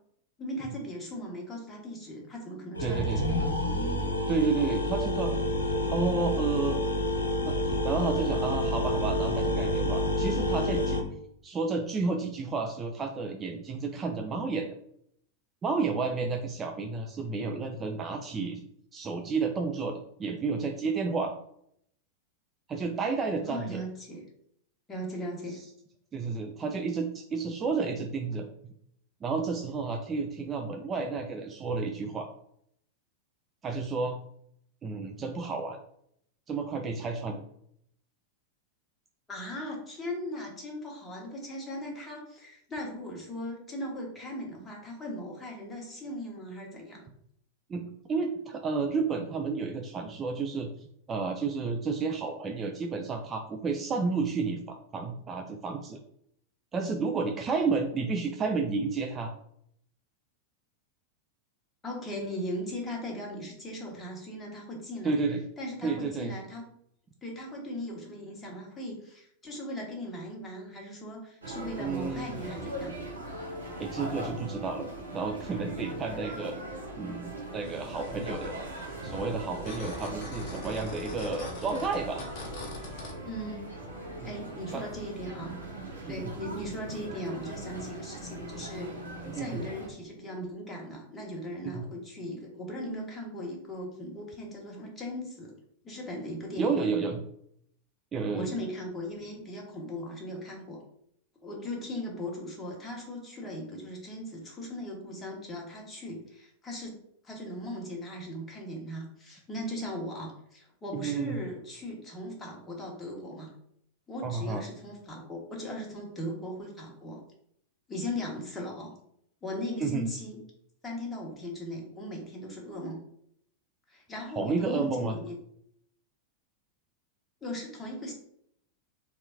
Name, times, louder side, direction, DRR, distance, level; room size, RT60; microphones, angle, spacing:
voice 1, 0.4-3.5 23.4-24.2 24.9-25.6 39.3-47.0 61.8-65.2 65.6-66.6 67.2-72.9 83.2-83.7 84.2-85.6 86.1-88.9 89.3-95.5 95.8-96.7 98.3-100.8 101.4-107.0 107.2-113.5 114.1-117.2 117.9-118.9 119.4-120.4 120.8-123.0 123.9-125.3 127.4-128.1, equal, 15° left, -1 dB, 1.6 m, -38 dB
sound 1, 2.7-11.0, left 1 dB, 75° left, 0.9 m, -28 dB
voice 2, 2.8-3.2 4.3-5.3 5.9-6.8 7.4-11.0 11.4-14.7 15.6-18.6 18.9-21.3 22.7-23.8 25.5-25.6 26.1-28.5 29.2-32.3 33.6-34.2 34.8-35.8 36.5-37.4 47.7-56.0 56.7-59.3 65.0-65.4 65.8-66.4 71.8-72.4 73.8-76.6 77.0-78.5 79.0-82.2 84.7-84.8 86.1-86.3 89.3-89.6 91.6-91.8 96.6-97.3 98.1-98.5 110.9-111.4 114.2-114.6 119.8-120.1 124.4-125.1, right 4 dB, 25° right, 4 dB, 0.4 m, -31 dB
sound 2, 71.4-89.9, right 1 dB, 80° right, 1.3 m, -40 dB
sound 3, 77.6-83.1, left 2 dB, 45° left, 1.6 m, -43 dB
4.3 x 3.5 x 2.7 m, 0.70 s
figure-of-eight pair, 90°, 0 cm